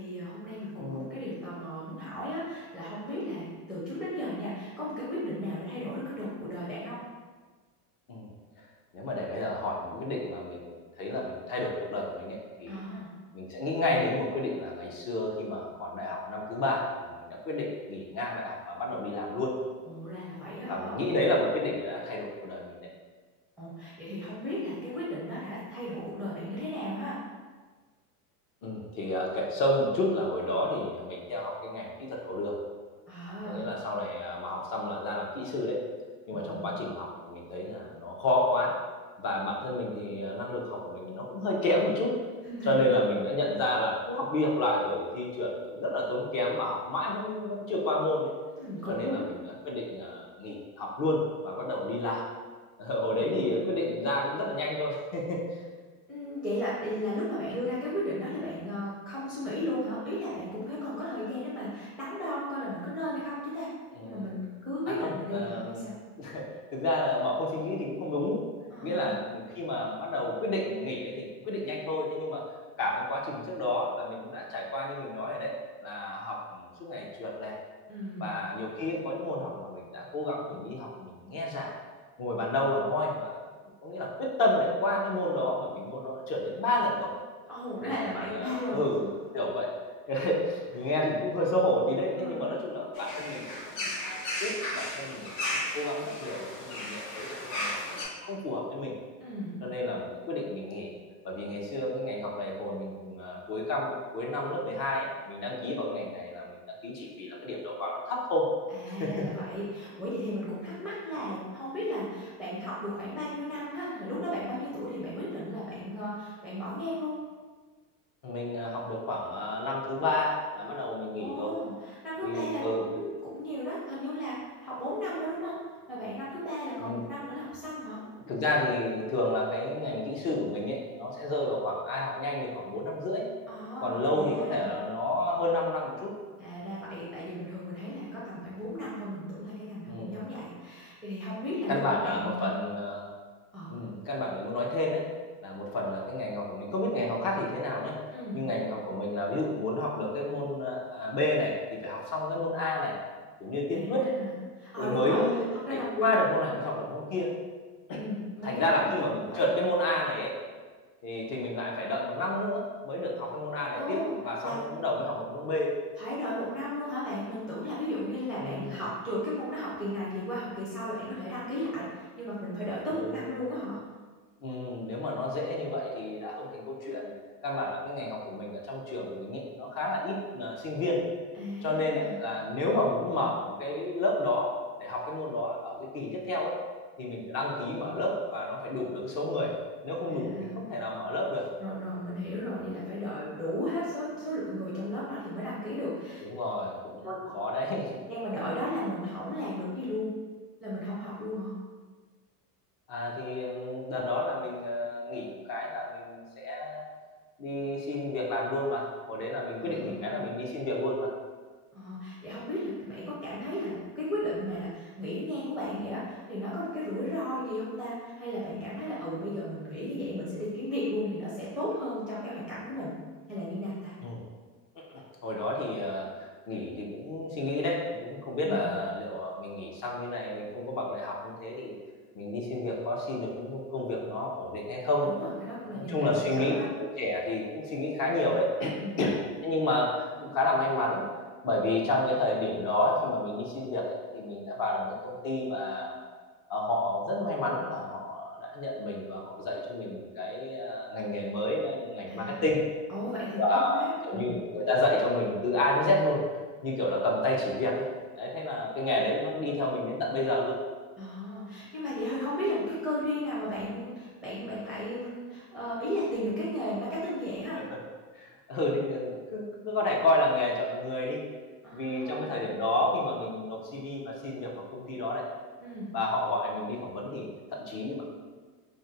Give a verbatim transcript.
Thì, ờ, hôm nay mình cũng có một cái điều tò mò muốn hỏi á, là hông biết là từ trước đến giờ nha, có một cái quyết định nào đã thay đổi được cái đường cuộc đời bạn hông? Ừm, nếu mà để bây giờ hỏi một quyết định mà mình thấy là mình thay đổi cuộc đời của mình ấy, thì À. mình sẽ nghĩ ngay đến một quyết định là ngày xưa khi mà còn đại học năm thứ ba là mình đã quyết định nghỉ ngang đại học và bắt đầu đi làm luôn. Ồ, ra là vậy á Và mình hả? nghĩ đấy là một quyết định đã thay đổi cuộc đời mình đấy. Ồ, vậy thì hông biết là cái quyết định đó đã thay đổi cuộc đời bạn như thế nào ha? Ừm, thì, à, kể sâu một chút là hồi đó thì mình theo học cái ngành kỹ thuật cầu đường, có nghĩa À. là sau này, à, mà học xong là ra làm kỹ sư đấy. Nhưng mà trong quá Ồ. trình học thì mình thấy là nó khó quá và bản thân mình thì, ờ, năng lực học của mình thì nó cũng hơi kém một chút, cho nên là mình đã nhận ra là cứ học đi học lại rồi thi trượt rất là tốn kém mà học mãi vẫn vẫn chưa qua môn ấy. Ừm, Cho cũng nên là đúng. mình đã quyết định, ờ, nghỉ học luôn và bắt đầu đi làm. Hồi đấy thì quyết định ra cũng rất là nhanh thôi. Ừm, vậy là là lúc mà bạn đưa ra cái quyết định đó là bạn, ờ, không suy nghĩ luôn hả? Ý là bạn cũng phải cần có thời gian để mà đắn đo coi là mình có nên hay không chứ ta? Nhưng mà Ừm, mình cứ à, quyết định không, là đi hả hay ờm, sao? thực ra là bảo không suy nghĩ thì cũng không đúng. Nghĩa là, À. ừm, khi mà bắt đầu quyết định nghỉ ấy thì quyết định nhanh thôi, thế nhưng mà cả cái quá trình trước đó là mình cũng đã trải qua như mình nói rồi đấy, là học, ừm, suốt ngày trượt này, Ừm. và nhiều khi ấy có những môn học mà mình đã cố gắng mình đi học, mình nghe giảng, ngồi bàn đầu làm ngoi và có nghĩa là quyết tâm để qua cái môn đó, bởi vì môn đó đã trượt đến ba lần rồi. Ồ, ra là vậy, Thì, ba ờ lần. ừ, kiểu vậy. Mình nghe thì cũng hơi xấu hổ tí đấy, thế nhưng mà nói chung là bản thân mình cũng biết bản thân mình cũng cố gắng rất nhiều nhưng mình nhận thấy là nó không phù hợp với mình, Ừm. cho nên là mình quyết định mình nghỉ. Bởi vì ngày xưa cái ngành học này hồi mình, ờ, cuối căm cuối năm lớp mười hai ấy, mình đăng ký vào cái ngành này là mình đăng ký chỉ vì là cái điểm đầu vào nó thấp thôi. À, ra là vậy. Ủa, vậy thì mình cũng thắc mắc là hông biết là bạn học được khoảng bao nhiêu năm ha? Là lúc đó bạn bao nhiêu tuổi thì bạn quyết định là bạn, ờ, bạn bỏ ngang luôn? Mình, à, học được khoảng, ờ, năm thứ ba là bắt đầu mình nghỉ rồi. Ồ, năm thứ ba Vì là ừ. cũng cũng nhiều đó, hình như là học bốn năm nữa, đúng hông? Mà bạn năm thứ ba là còn một Ừm. năm nữa là học xong hả? Thực ra thì thường là cái ngành kỹ sư của mình ấy, nó sẽ rơi vào khoảng ai học nhanh thì khoảng bốn năm rưỡi, còn À, lâu thì có thể ra là nó hơn năm năm một chút. À, ra vậy, tại vì bình thường mình thấy là có tầm khoảng bốn năm thôi, mình tưởng là cái ngành nào cũng Ừm. giống vậy. Vậy thì hông biết là Căn lúc mà bản là bạn, một ờ phần, ờ ờ. ừm, căn bản mình muốn nói thêm ấy, là một phần là cái ngành học của mình không biết ngành học khác thì thế nào nhá, Ừm. nhưng ngành học của mình là ví dụ muốn học được cái môn, a, à, B này thì phải học xong cái môn A này, kiểu như À, tiên quyết ấy, ờ, rồi đúng rồi, mới thật ra phải là qua được môn này mới học được môn kia. Ừm, mình Thành ra thấy là cũng khi mà cũng mình trượt vậy. cái môn A này ấy, thì thì mình lại phải đợi một năm nữa mới được học cái môn A này tiếp Ồ, và là xong bắt đầu mới học được môn B. Phải đợi một năm luôn hả bạn? Mình tưởng là ví dụ như là bạn Ừm. học trượt cái môn đó học kỳ này thì qua học kỳ sau là bạn có thể đăng ký lại, nhưng mà mình phải đợi tới một Ừ. năm luôn á hả? Ừm, nếu mà nó dễ như vậy thì đã không thành câu chuyện. Căn bản là cái ngành học của mình ở trong trường của mình ấy, nó khá là ít, ờ, sinh viên, cho nên ấy À. là nếu mà muốn mở một cái lớp đó để học cái môn đó ở cái kỳ tiếp theo ấy, thì mình phải đăng ký mở lớp và nó phải đủ được cái số người, nếu không đủ thì À. không thể nào mở lớp được. Rồi, rồi, mình hiểu rồi, vậy là phải đợi đủ hết số số lượng người trong lớp đó thì mới đăng ký được. Đúng rồi, cũng rất là khó đấy. Nhưng mà đợi đó là mình hổng làm được gì luôn? Là mình hông học luôn hả? À, thì, ừm, đợt đó là mình, ờ, nghỉ một cái là mình sẽ đi xin việc làm luôn mà, hồi đấy là mình quyết định nghỉ cái là À. mình đi xin việc luôn mà. Ờ, vậy hông biết là bạn có cảm thấy là cái quyết định mà nghỉ ngang của bạn vậy á, thì nó có một cái rủi ro gì hông ta? Hay là bạn cảm thấy là, ừ, bây giờ mình nghỉ như vậy mình sẽ đi kiếm việc luôn thì nó sẽ tốt hơn cho cái hoàn cảnh của mình, hay là như nào ta? Ừm. Hồi đó thì, ờ, nghỉ thì cũng suy nghĩ đấy, cũng không biết Ừm. là liệu, ờ, mình nghỉ xong như này, mình không có bằng đại học như thế thì mình đi xin việc có xin được những công việc nó ổn định hay không? Đúng rồi, cái đó cũng là Nói nhiều chung là bạn suy sợ nghĩ, ha. tuổi trẻ thì cũng suy nghĩ khá nhiều đấy. Ừm. Thế nhưng mà cũng khá là may mắn, bởi vì trong cái thời điểm đó khi mà mình đi xin việc ấy, thì mình đã vào được một cái công ty mà, ờ, họ rất may mắn là họ đã nhận mình và họ dạy cho mình một cái, a, ngành nghề mới đó là ngành À, marketing. ồ, vậy thì tốt Và, quá, kiểu như, ừm. người ta dạy cho mình từ A đến Z luôn, như kiểu là cầm tay chỉ việc ấy. Đấy, thế là cái nghề đấy nó đi theo mình đến tận bây giờ luôn. À, nhưng mà vậy thì hông biết là một cái cơ duyên nào mà bạn bạn bạn lại, ừm, ờ, ý là tìm được cái nghề marketing như vậy ha? Ừ, thì, ờ, cứ cứ có thể coi là nghề chọn người đi. Vì trong cái thời À. điểm đó khi mà mình nộp xê vê và xin việc vào công ty đó đấy, Ừm. và họ gọi mình đi phỏng vấn thì thậm chí mà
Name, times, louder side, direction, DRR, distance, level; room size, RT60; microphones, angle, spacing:
voice 1, 0.0-7.0 12.7-13.1 19.9-21.0 23.6-27.2 33.1-33.6 36.3-36.7 42.5-42.7 48.6-49.3 53.2-53.6 56.1-63.7 64.0-65.9 68.7-69.1 77.9-78.3 87.5-88.9 92.2-92.5 99.2-99.6 108.7-117.1 121.2-125.6 125.9-128.0 133.5-134.7 136.4-142.5 143.5-143.7 148.1-148.4 153.7-155.2 155.7-156.3 157.9-159.4 163.7-164.2 164.4-164.6 166.0-173.8 181.3-182.2 190.1-190.5 191.6-196.2 197.0-197.2 198.1-200.1 200.6-201.5 209.6-210.2 211.7-222.9 223.3-223.9 228.4-228.8 235.0-236.6 238.8-239.0 252.1-252.4 252.9-254.4 261.0-267.6 271.6-272.3 275.6-275.9, left 1 dB, ahead, -9 dB, 0.4 m, -35 dB
voice 2, 0.8-1.1 8.1-8.3 8.9-12.8 13.3-19.5 20.7-22.9 28.6-32.5 33.3-35.8 36.3-38.8 39.2-42.1 42.6-48.3 48.9-49.4 49.6-52.3 52.8-55.4 63.9-64.4 64.9-65.9 66.2-68.4 68.8-72.4 72.8-75.6 75.8-77.6 78.2-81.7 82.2-83.3 83.8-87.1 87.8-89.0 89.3-89.7 90.1-98.9 99.6-100.9 101.2-106.6 106.8-108.5 108.9-109.2 118.2-121.5 122.2-122.9 126.8-127.0 128.3-133.3 133.8-136.1 139.9-140.2 141.7-143.1 143.7-145.1 145.4-148.0 148.3-153.0 153.4-154.2 154.8-157.3 157.9-158.0 158.4-160.4 161.0-165.8 168.4-168.8 172.9-173.3 174.4-177.1 177.4-181.0 181.6-186.6 187.0-189.5 189.8-191.5 196.2-197.1 197.3-198.0 202.9-206.9 207.4-211.1 224.0-224.2 224.9-231.8 232.1-235.1 235.6-241.0 241.4-245.9 246.5-252.6 253.3-256.2 256.6-257.9 258.2-260.6 267.6-267.8 268.1-271.2 271.7-275.3 275.9-278.0, left 1 dB, 45° left, -1 dB, 0.7 m, -31 dB
sound 1, 92.9-98.0, left 1 dB, 75° left, 1.0 m, -35 dB
2.5 x 2.2 x 4.0 m, 1.4 s
supercardioid pair, 125°, 48 cm